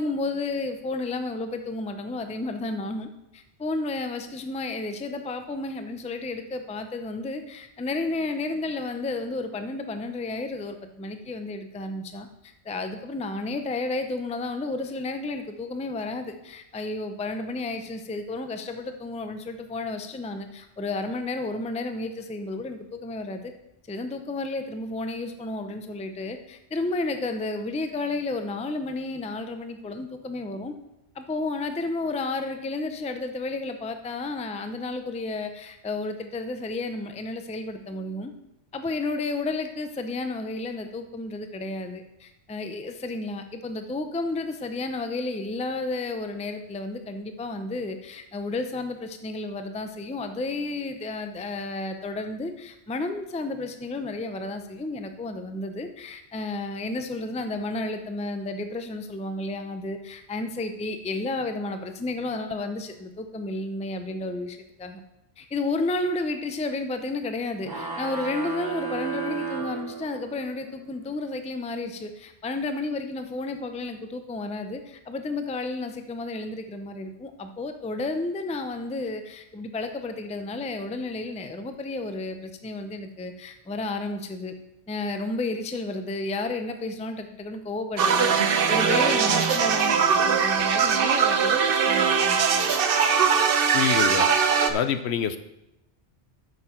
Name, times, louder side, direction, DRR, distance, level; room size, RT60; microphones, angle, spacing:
voice 1, 0.0-23.5 23.9-30.7 31.2-38.3 38.7-65.0 65.4-84.5 84.9-92.7, left 2 dB, 10° left, 7 dB, 0.4 m, -32 dB
sound 1, 67.6-70.5, right 5 dB, 25° right, 0.6 m, -33 dB
sound 2, 88.0-94.7, right 6 dB, 60° right, 0.9 m, -21 dB
voice 2, 93.7-94.3 94.7-95.4, left 8 dB, 75° left, 12 dB, 0.8 m, -26 dB
8.2 x 6.8 x 4.3 m, 0.89 s
omnidirectional pair, 1.1 m